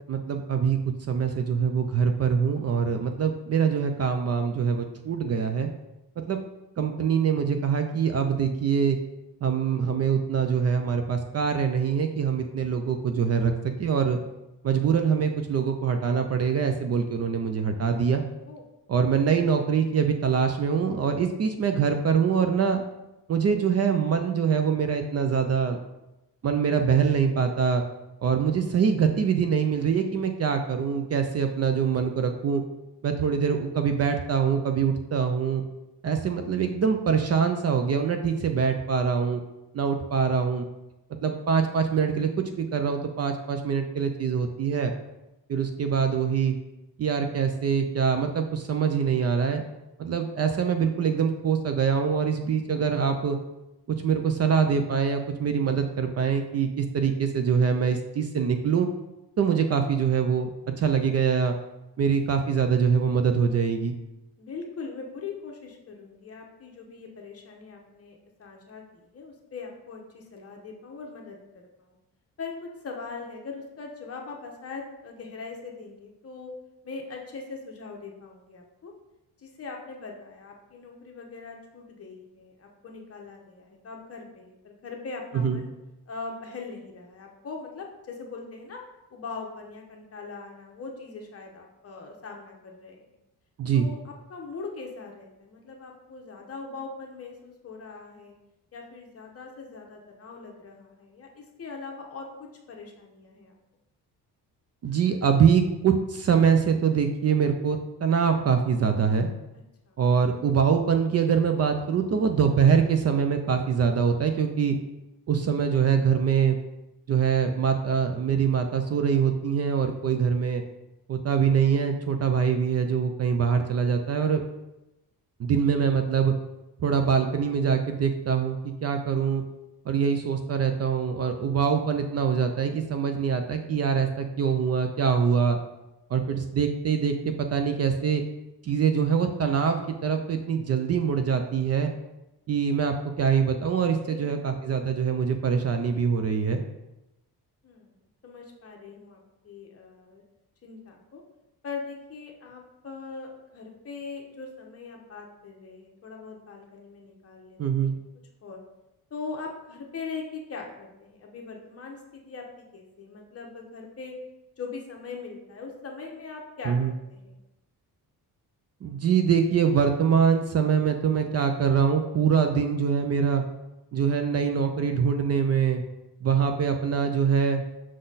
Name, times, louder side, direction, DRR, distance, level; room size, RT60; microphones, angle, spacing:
voice 1, 0.1-0.8 1.1-5.7 6.3-6.4 6.8-9.0 9.4-13.5 13.8-14.2 14.6-18.3 18.9-22.8 23.3-25.8 26.4-27.8 28.2-32.6 33.0-35.6 36.0-39.4 39.7-40.6 41.2-44.9 45.5-46.6 47.0-49.6 50.0-53.4 53.9-58.9 59.4-60.5 60.8-61.6 62.0-63.9 85.3-85.6 93.6-93.9 104.8-109.3 110.0-114.8 115.3-116.6 117.1-120.6 121.1-124.4 125.4-126.3 126.8-129.4 129.9-135.6 136.1-138.2 138.6-141.9 142.5-146.6 157.6-158.0 166.7-166.9 168.8-173.4 173.9-175.8 176.2-177.6, right 6 dB, 40° right, 6 dB, 0.4 m, -24 dB
voice 2, 64.4-68.8 69.1-72.0 72.4-76.5 76.8-78.9 79.4-85.7 86.1-88.8 89.1-93.0 93.7-98.3 98.7-103.5 109.5-110.0 144.1-144.7 147.6-147.9 148.2-150.2 150.6-151.2 151.6-157.9 158.4-158.6 159.1-164.1 164.6-167.4, left 4 dB, 40° left, 1 dB, 1.0 m, -41 dB
6.3 x 3.9 x 3.9 m, 0.95 s
cardioid pair, 150°, 38 cm